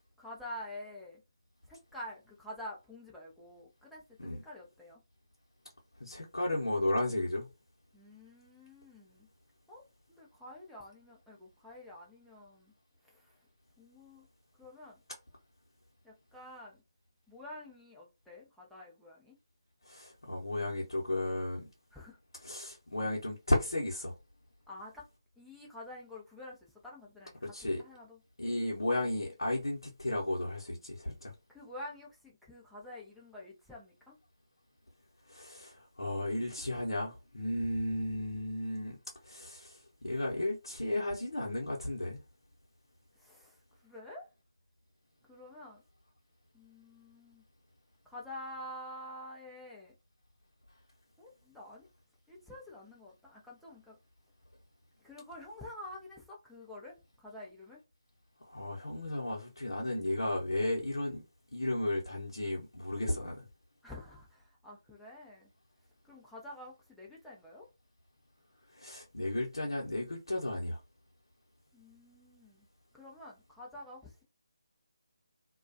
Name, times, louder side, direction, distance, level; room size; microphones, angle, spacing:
voice 1, 0.2-1.2 1.7-4.2 4.4-5.0 7.9-9.3 9.7-9.8 10.2-12.7 13.0-13.4 13.8-14.3 14.6-15.0 16.0-16.8 17.3-19.3 21.9-22.2 24.7-25.1 25.4-27.5 27.8-28.2 31.5-34.2 40.2-40.3 43.2-44.3 45.3-45.8 46.5-47.4 48.0-49.9 51.2-51.9 52.3-54.0 55.0-57.8 63.8-65.5 66.0-67.7 71.7-72.7 72.9-74.2, left 1 dB, ahead, 0.5 m, -48 dB
voice 2, 6.0-7.5 19.8-21.7 22.4-24.1 27.5-27.8 28.4-31.3 35.3-42.2 58.4-61.2 61.5-63.5 68.7-70.8, left 1 dB, 70° left, 0.7 m, -34 dB
2.2 x 2.2 x 2.6 m
figure-of-eight pair, 150°, 3 cm